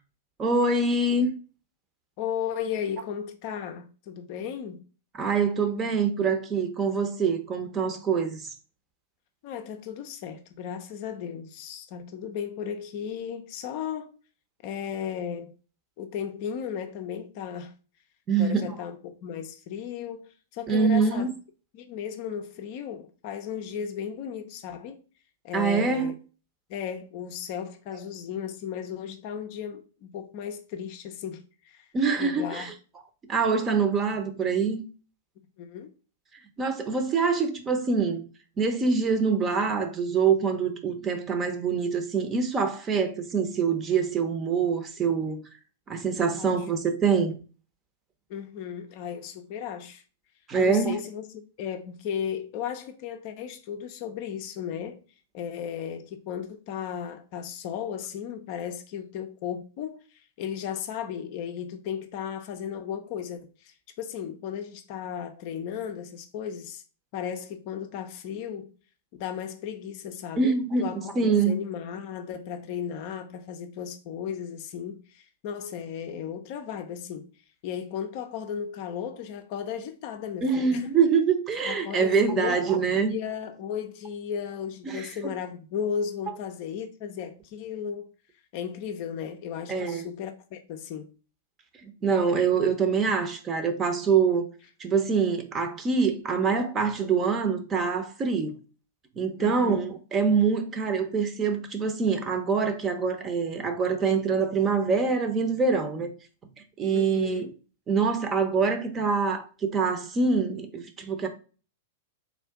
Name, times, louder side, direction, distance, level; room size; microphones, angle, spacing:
voice 1, 0.4-1.3 5.2-8.5 18.3-18.7 20.7-21.3 25.5-26.1 31.9-32.7 33.3-34.8 36.6-38.2 38.6-45.4 45.9-47.3 50.5-51.0 70.4-71.5 80.4-83.1 84.8-85.1 89.7-90.1 91.8-94.4 94.8-98.6 99.2-106.1 106.8-107.4 107.9-111.3, right 5 dB, 25° right, 0.7 m, -25 dB
voice 2, 2.2-4.8 9.4-14.2 14.6-15.5 16.0-17.7 18.4-21.3 21.7-25.0 25.4-26.1 26.7-31.9 32.2-32.7 35.6-35.9 46.3-46.6 48.3-50.0 50.6-51.3 51.6-55.0 55.3-66.8 67.1-68.7 69.2-77.3 77.6-80.8 81.6-82.6 83.1-88.1 88.5-91.1 99.4-99.8 106.9-107.5, left 8 dB, 45° left, 0.5 m, -35 dB
3.7 x 2.5 x 3.5 m
figure-of-eight pair, 100°, 0 cm